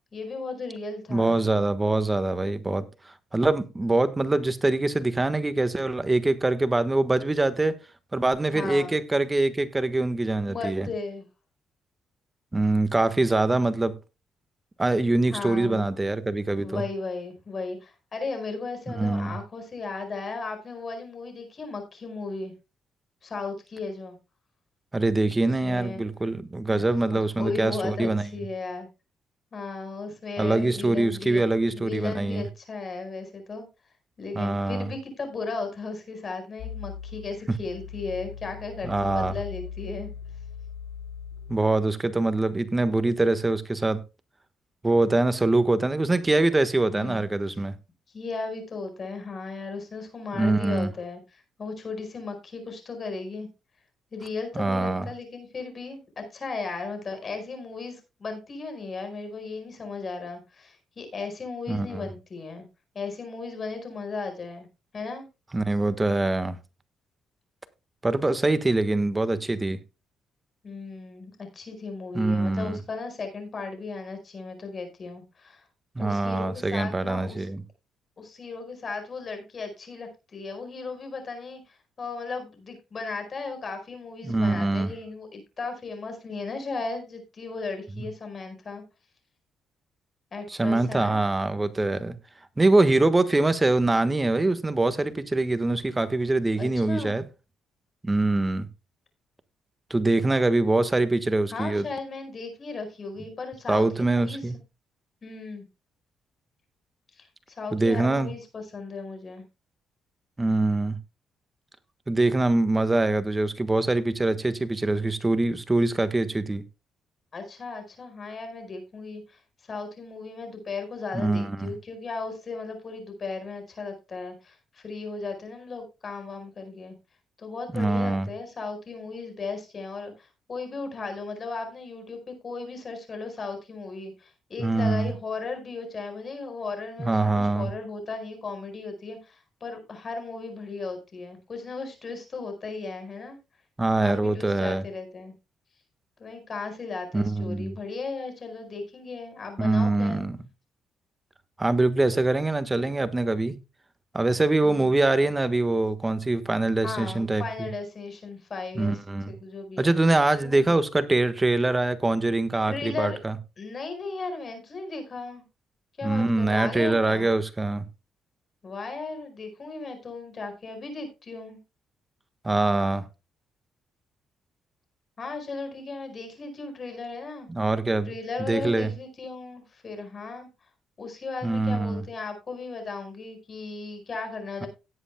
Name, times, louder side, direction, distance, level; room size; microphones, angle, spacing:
voice 1, 0.1-1.4 8.5-8.9 10.5-11.2 15.3-15.9 16.6-22.5 23.2-24.2 25.4-26.0 26.7-28.9 29.5-33.6 34.2-40.1 46.9-47.2 48.1-53.5 54.1-62.7 62.9-64.7 64.9-65.3 70.6-75.6 76.0-77.5 78.2-88.8 90.3-91.2 96.6-97.2 101.5-104.4 105.2-105.6 107.2-109.4 117.3-119.4 119.7-126.9 127.4-143.4 144.0-145.3 146.2-150.2 154.6-154.9 156.8-159.0 159.3-160.0 160.4-160.8 162.7-163.2 163.6-165.4 166.0-167.3 168.6-171.6 175.2-177.5 178.0-180.5 181.0-184.7, left 4 dB, 40° left, 4.8 m, -36 dB
voice 2, 1.1-2.8 3.3-7.8 8.1-10.9 12.5-13.9 14.8-16.8 18.9-19.3 24.9-28.3 30.4-32.4 34.4-34.9 38.9-39.4 41.5-44.0 44.8-47.7 50.3-50.9 54.6-55.1 61.7-62.1 65.5-66.6 68.0-69.8 72.1-72.8 75.9-77.6 84.2-84.9 90.5-92.1 92.6-97.2 98.0-98.7 99.9-101.8 103.7-104.5 107.7-108.3 110.4-111.0 112.1-116.6 121.1-121.7 127.7-128.3 134.6-135.1 137.0-137.7 143.8-144.8 147.1-147.7 149.6-150.4 151.6-153.6 154.1-157.7 158.7-159.3 159.8-163.4 166.0-167.8 172.4-173.0 177.5-178.1 178.5-178.9 181.4-182.0, right 2 dB, 20° right, 1.3 m, -24 dB
sound 1, 36.6-41.6, left 8 dB, 80° left, 1.4 m, -39 dB
18.0 x 8.2 x 2.2 m
cardioid pair, 90°, 0 cm